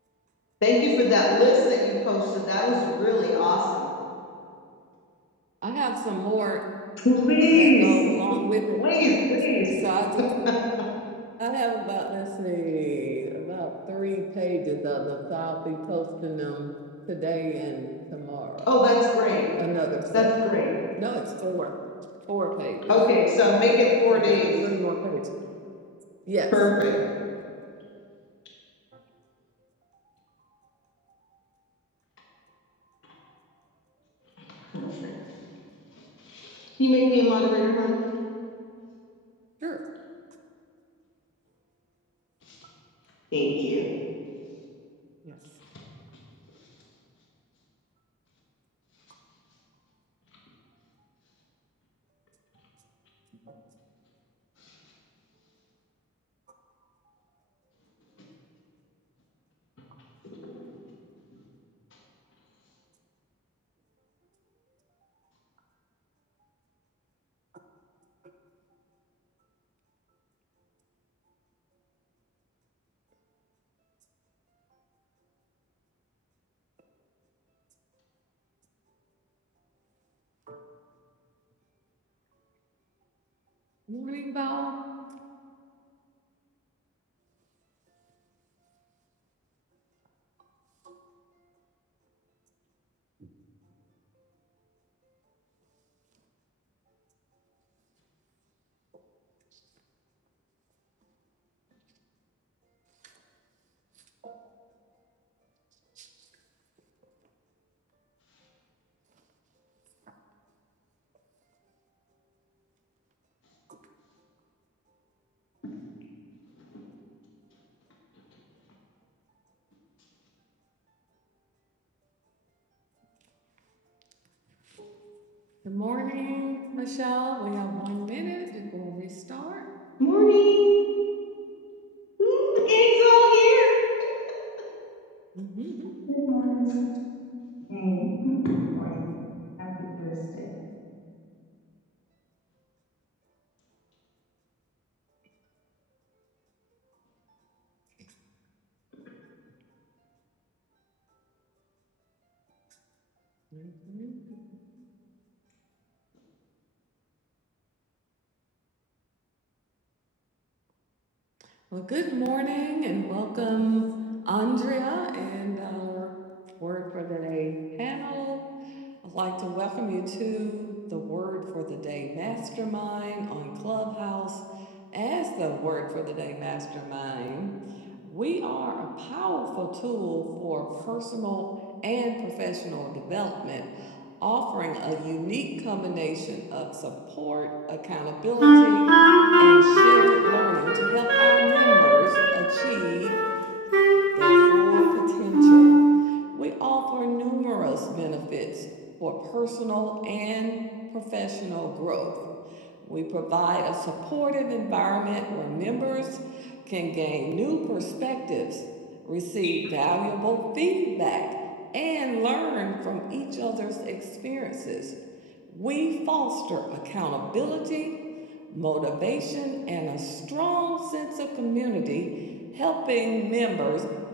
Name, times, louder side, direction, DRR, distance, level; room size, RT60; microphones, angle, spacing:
voice 1, 0.6-3.9 7.0-7.9 8.8-9.7 10.5-10.9 18.7-19.5 20.1-20.7 22.9-24.5 26.5-26.9 34.7-35.1 36.3-37.9 43.3-43.9 60.5-60.7 130.0-130.7 132.2-133.8 209.4-209.5, left 2 dB, 60° left, -1 dB, 1.2 m, -20 dB
voice 2, 5.6-6.6 7.5-8.8 9.8-10.3 11.4-16.7 17.1-18.7 19.6-20.4 21.0-21.7 22.3-23.0 23.7-25.3 26.3-26.5 39.6-39.8 45.2-45.4 80.5-80.6 83.9-84.8 90.9-91.0 104.2-104.3 106.0-106.1 124.8-125.0 125.6-129.6 135.4-136.1 153.5-154.2 161.7-163.9 164.3-166.1 166.6-168.4 169.0-174.4 174.9-177.8 178.1-181.5 181.8-188.9 189.4-193.1 194.1-195.8 196.0-198.7 199.0-200.6 200.9-202.2 202.6-208.6 209.1-211.3 211.7-214.9 215.5-218.0 218.5-222.1 222.5-223.8, right 2 dB, 35° right, 5 dB, 0.5 m, -29 dB
voice 3, 136.1-136.8 137.7-139.2 139.6-139.7 140.0-140.5, right 1 dB, 85° left, -5 dB, 2.4 m, -28 dB
Wind instrument woodwind instrument, 188.4-191.9 192.1-193.3 193.7-195.0 195.3-195.8, right 1 dB, 55° right, 1.4 m, -16 dB
7.7 x 7.2 x 5.8 m, 2.3 s
head